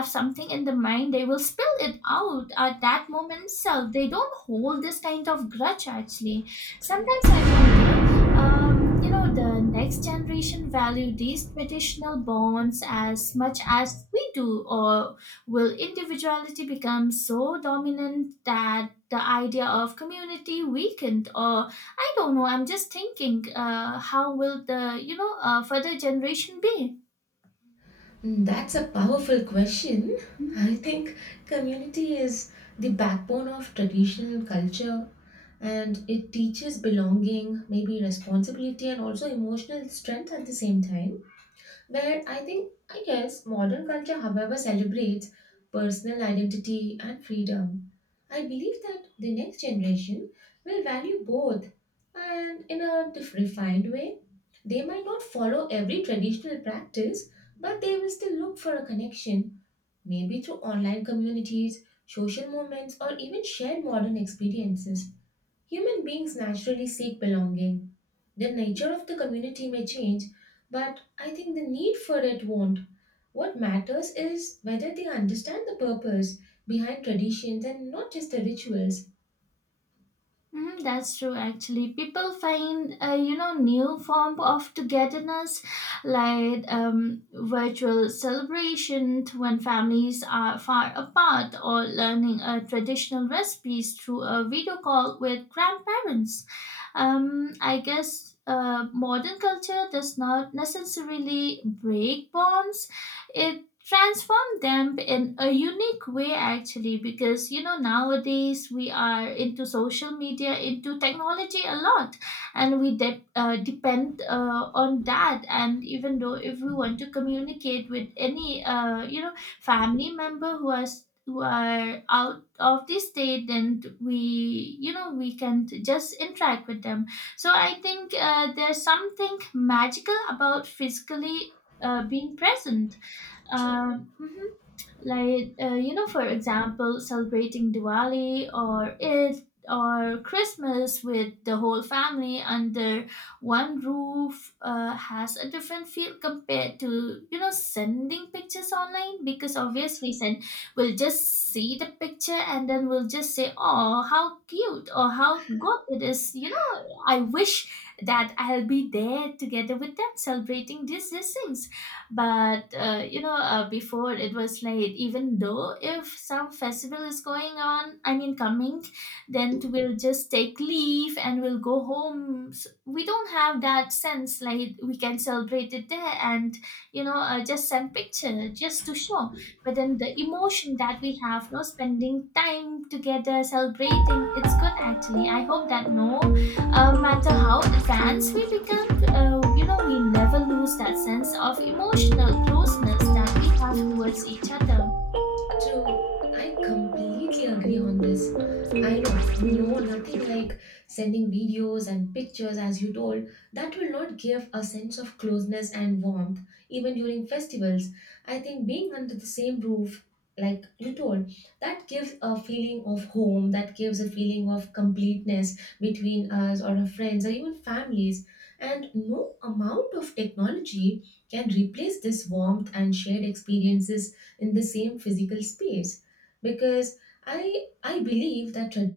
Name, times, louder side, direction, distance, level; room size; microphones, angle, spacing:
voice 1, 0.0-26.9 30.4-30.7 80.5-103.6 103.8-121.0 121.3-131.5 131.8-134.5 135.0-139.4 139.6-194.9, left 3 dB, 15° left, 0.5 m, -27 dB
Boom, 7.2-11.9, equal, 65° right, 1.1 m, -19 dB
voice 2, 11.3-11.8 13.1-13.5 13.8-14.0 27.8-45.3 45.7-47.9 48.3-51.7 52.1-54.2 54.6-57.3 57.6-59.6 60.0-61.8 62.1-65.1 65.7-67.9 68.4-70.3 70.7-72.9 73.3-76.3 76.7-79.1 116.6-116.8 119.7-119.9 133.6-133.8 149.7-149.8 155.3-155.7 156.4-156.8 169.5-169.7 178.8-179.1 179.8-179.9 180.3-180.4 180.8-181.0 181.4-181.5 191.6-191.9 193.3-193.7 195.6-195.9 196.3-206.4 206.7-210.0 210.4-225.9 226.4-228.9, equal, 35° left, 1.1 m, -29 dB
sound 1, 183.8-200.5, right 3 dB, 80° right, 0.4 m, -23 dB
2.8 x 2.5 x 2.8 m
head